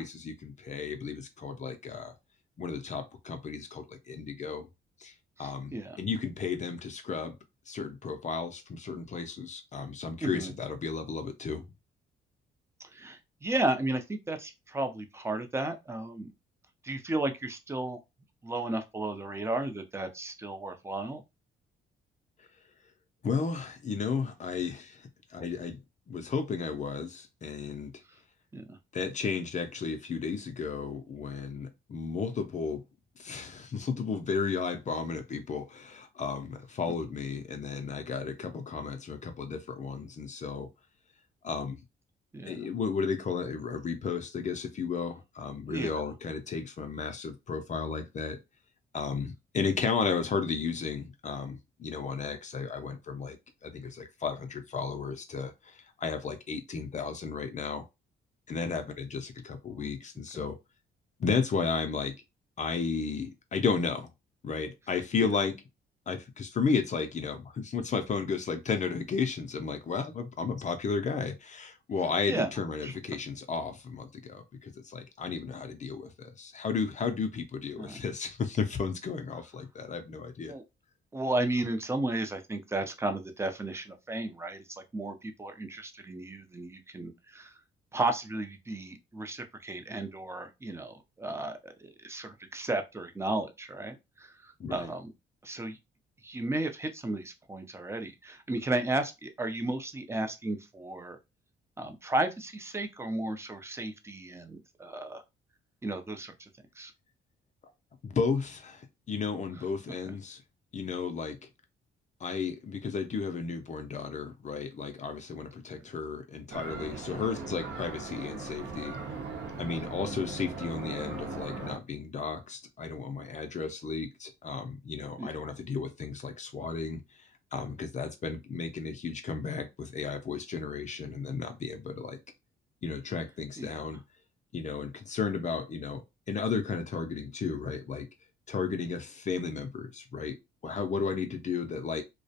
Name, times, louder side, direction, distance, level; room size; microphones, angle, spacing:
voice 1, 0.0-2.1 2.6-4.7 5.0-5.1 5.4-7.4 7.7-11.6 23.2-25.8 26.1-27.9 28.9-32.8 33.2-40.7 41.4-41.8 42.4-48.4 48.9-57.8 58.5-60.6 61.2-62.2 62.6-64.1 64.4-65.6 66.1-80.6 94.6-94.9 108.0-110.4 110.7-111.5 112.2-119.0 119.6-132.2 132.8-134.0 134.5-138.1 138.5-140.4 140.6-142.0, left 5 dB, 40° left, 0.4 m, -34 dB
voice 2, 5.4-6.0 10.2-10.5 12.8-16.3 16.8-18.0 18.4-21.2 28.5-28.8 42.3-42.6 45.7-46.0 59.7-59.9 60.3-60.5 65.2-65.3 72.3-72.5 72.8-72.9 77.8-78.0 80.5-80.6 81.1-87.5 87.9-95.1 95.4-95.8 96.2-101.2 101.8-105.2 105.8-106.3 106.8-106.9 125.2-125.3 133.6-133.8, right 2 dB, 15° right, 0.5 m, -34 dB
sound 1, 116.5-121.8, right 4 dB, 65° right, 0.8 m, -39 dB
2.3 x 2.1 x 2.7 m
cardioid pair, 90°, 20 cm